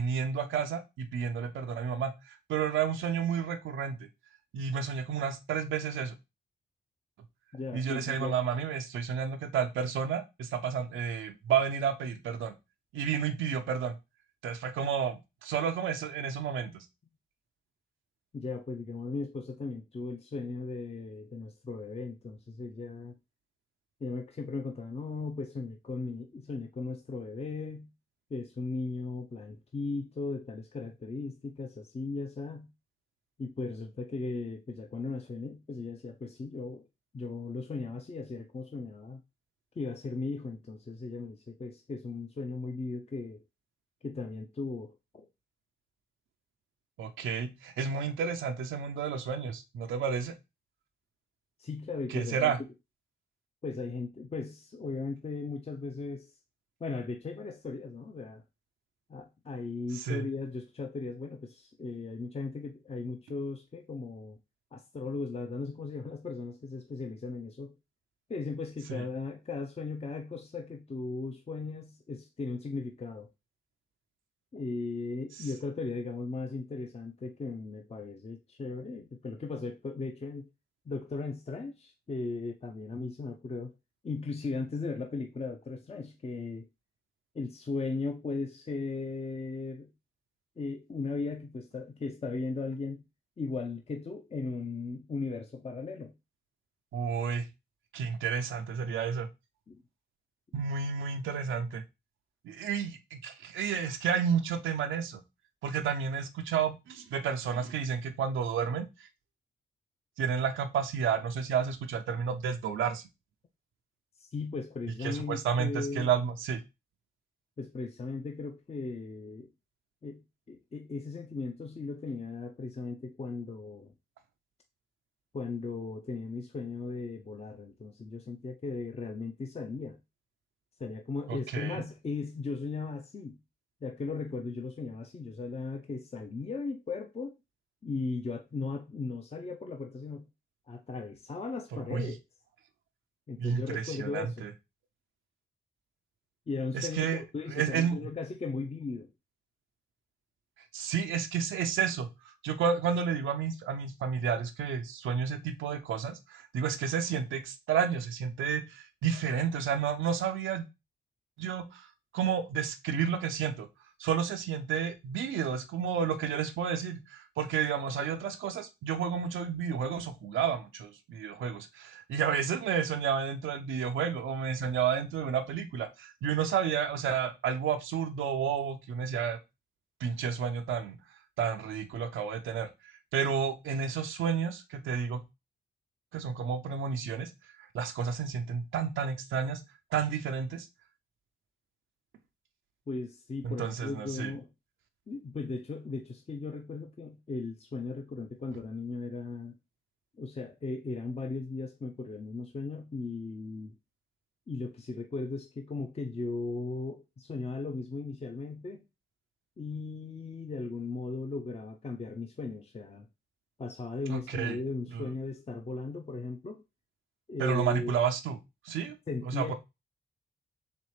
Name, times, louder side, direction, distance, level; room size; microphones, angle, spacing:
voice 1, 0.0-4.0 4.5-6.1 7.7-12.5 12.9-13.9 14.4-16.8 47.0-50.3 52.1-52.6 60.0-60.2 68.9-69.0 96.9-97.5 97.9-99.3 100.5-101.8 102.4-105.2 105.6-108.9 110.2-113.0 115.0-116.6 131.3-131.8 141.9-142.1 143.4-144.5 146.7-147.2 147.5-148.0 150.7-160.7 161.4-161.9 162.1-163.7 164.0-179.4 180.0-181.0 181.4-182.7 183.1-185.2 186.1-187.3 187.6-189.6 189.9-190.7 193.4-194.3 214.1-214.6 214.9-215.1 217.4-218.4 218.6-218.9 219.3-219.5, right 7 dB, 85° right, 0.5 m, -31 dB
voice 2, 7.5-8.4 18.3-23.2 24.0-27.9 28.3-32.7 33.4-36.8 37.1-39.2 39.8-43.4 44.0-45.3 51.6-52.5 53.6-56.3 56.8-58.4 59.1-64.4 64.7-67.7 68.3-73.3 74.5-80.5 80.9-83.7 84.0-86.7 87.3-89.9 90.6-93.0 93.4-96.1 99.7-99.8 114.2-116.1 117.6-119.5 120.0-123.9 125.3-130.0 130.8-133.4 133.8-137.3 137.8-140.3 140.7-142.2 143.3-144.4 146.5-149.1 192.9-194.5 195.1-199.6 200.2-203.8 204.5-208.8 209.6-213.1 213.6-216.6 217.3-218.0 219.1-219.5, left 3 dB, 30° left, 0.5 m, -37 dB
4.2 x 3.0 x 3.2 m
cardioid pair, 60°, 20 cm